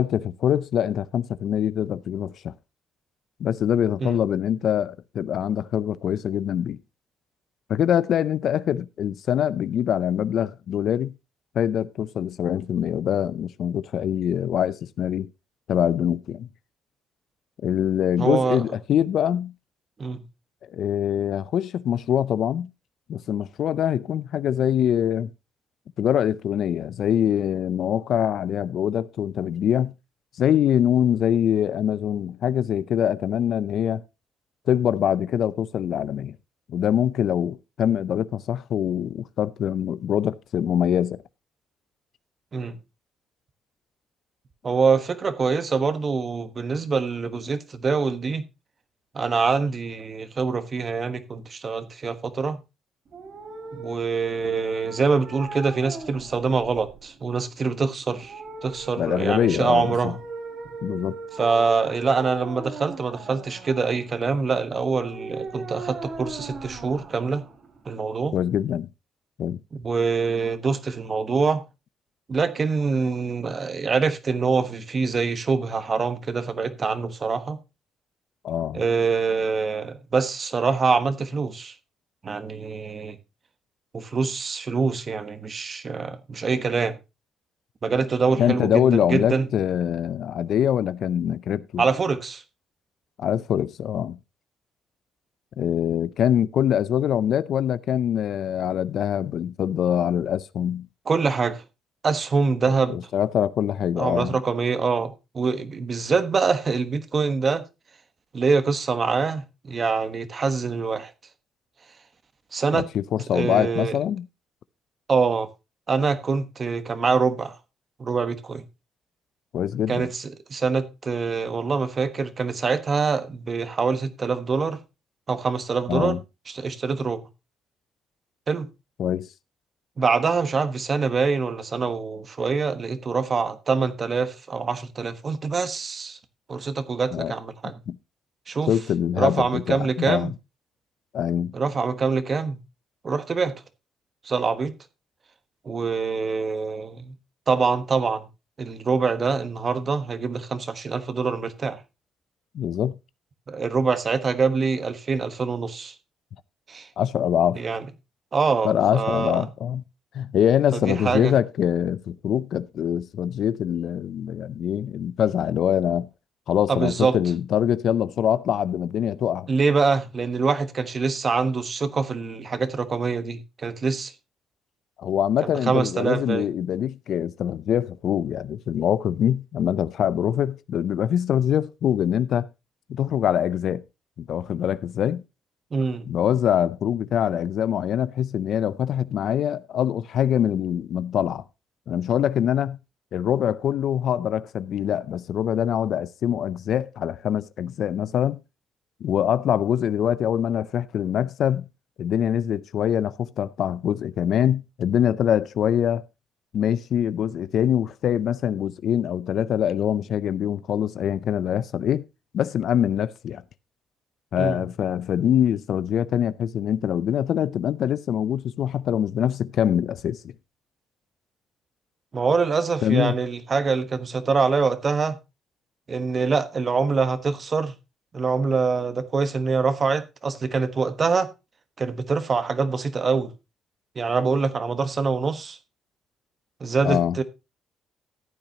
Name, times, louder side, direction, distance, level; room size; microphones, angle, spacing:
voice 1, 0.0-2.5 3.4-6.8 7.7-11.1 11.5-15.3 15.7-16.5 17.6-19.5 20.7-22.7 23.1-25.3 26.0-29.9 30.4-34.0 34.7-36.4 36.7-41.2 59.0-60.1 60.8-61.2 68.3-68.9 69.4-69.6 78.4-78.8 88.4-91.8 93.2-94.2 95.6-100.9 102.9-104.4 112.7-114.3 119.5-120.1 125.9-126.2 129.0-129.3 137.1-137.3 137.9-138.0 138.7-140.3 141.1-141.5 152.5-153.0 157.0-157.6 158.6-159.8 160.1-166.1 166.5-169.5 175.0-182.5 182.9-183.8 184.2-185.2 186.1-191.4 191.9-192.8 193.1-198.4 199.0-201.7 202.0-206.1 206.5-212.0 212.3-213.4 214.3-220.3 222.8-223.2 236.8-237.2, left 9 dB, 70° left, 0.5 m, -24 dB
voice 2, 18.2-18.6 20.0-20.2 42.5-42.8 44.6-48.4 49.1-52.6 53.7-58.3 58.6-60.2 61.4-67.4 67.8-68.3 69.7-71.6 72.3-77.6 78.7-81.7 82.2-83.2 83.9-87.0 87.8-88.8 89.1-89.5 91.8-92.4 101.1-101.6 102.0-103.0 104.0-107.6 108.3-111.1 112.5-112.8 113.3-114.0 115.1-115.5 115.9-117.5 118.0-118.6 119.9-124.8 125.3-126.1 126.5-127.3 128.5-128.7 130.0-136.2 136.5-137.8 138.5-138.7 139.1-140.3 141.5-142.6 143.0-143.5 144.2-144.7 145.6-147.1 147.5-148.3 148.6-151.8 153.5-155.9 156.7-156.9 157.6-157.8 158.3-159.4 160.7-161.3 166.7-167.2 169.5-174.1 175.4-176.5 185.7-186.1 214.4-214.6 222.1-225.2 225.9-227.7 228.1-231.3 231.8-233.3 234.0-235.6 236.6-237.2, right 4 dB, 40° right, 1.3 m, -24 dB
sound 1, 53.1-68.0, right 4 dB, 60° right, 3.6 m, -38 dB
14.0 x 9.0 x 2.9 m
cardioid pair, 90°, 0 cm